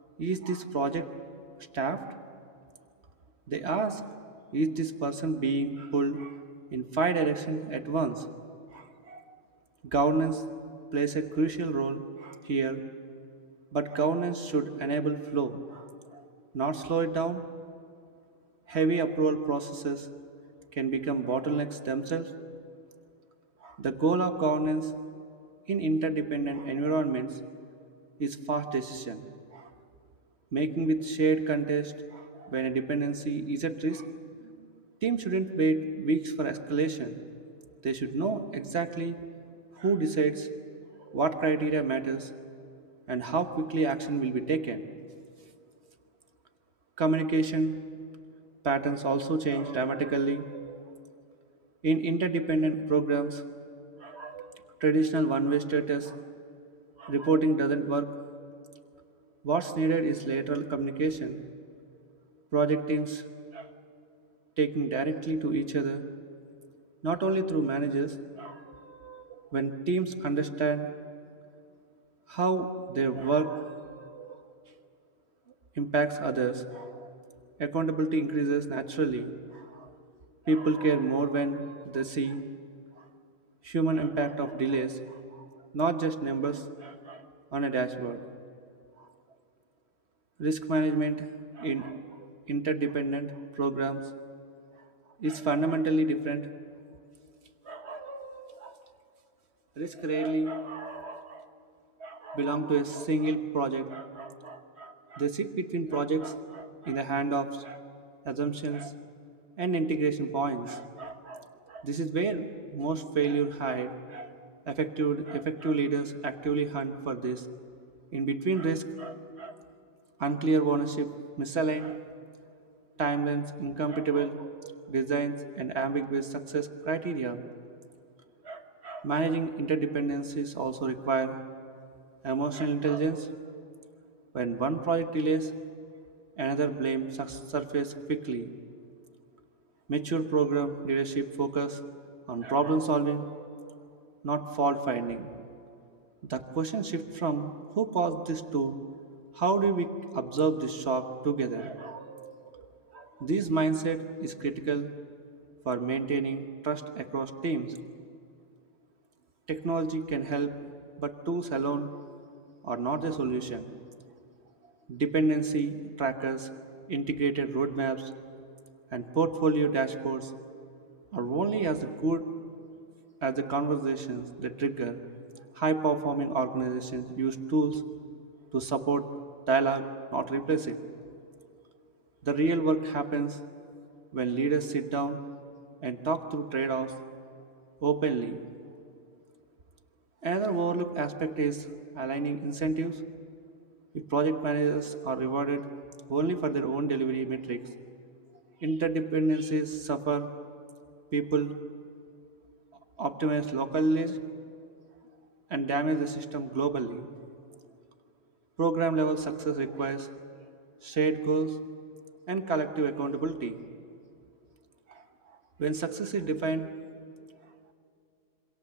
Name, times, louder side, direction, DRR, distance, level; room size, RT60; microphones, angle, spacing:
voice 1, 0.2-1.1 1.7-2.0 3.5-4.0 4.5-6.4 6.7-8.2 8.7-9.2 9.8-10.4 10.9-12.8 13.7-16.2 16.5-17.4 18.7-20.1 20.7-22.3 23.6-24.9 25.7-27.3 28.2-29.2 29.5-29.7 30.5-34.1 34.4-34.5 35.0-37.2 37.8-39.2 39.8-40.5 41.1-42.3 43.1-44.8 47.0-47.8 48.6-50.8 51.8-53.4 54.0-54.5 54.8-56.2 57.0-58.1 59.4-61.4 62.5-63.2 63.5-63.7 64.6-66.0 67.0-70.9 72.3-74.4 75.8-76.9 77.6-79.9 80.5-82.4 83.0-83.1 83.6-85.0 85.4-85.5 85.7-87.2 87.5-88.2 90.4-91.3 91.6-93.3 93.6-94.0 95.2-96.5 97.6-98.8 99.8-101.5 102.0-107.8 108.2-108.9 109.6-112.5 112.7-114.3 114.7-117.4 118.1-119.6 120.2-121.1 121.4-122.0 123.0-127.4 128.4-131.4 132.2-133.6 134.3-135.5 136.4-138.5 139.9-141.8 142.3-143.7 144.2-145.3 146.3-148.8 149.3-152.7 152.9-154.9 155.6-157.7 159.5-160.5 161.0-161.9 162.6-163.7 164.9-166.5 166.9-168.1 168.9-170.3 171.1-172.3 173.2-175.0 175.6-177.8 178.5-179.1 179.5-179.8 180.1-180.8 182.2-183.4 184.1-185.2 185.8-186.9 187.8-188.4 190.2-191.6 191.9-193.0 193.9-195.6 196.1-197.6 198.6-200.3 201.1-201.5 203.0-204.2 205.5-207.1 208.6-210.1 210.8-211.6 212.3-213.6 215.6-216.7, right 4 dB, 55° right, 8 dB, 1.4 m, -29 dB
26.5 x 25.0 x 7.1 m, 2.5 s
omnidirectional pair, 1.4 m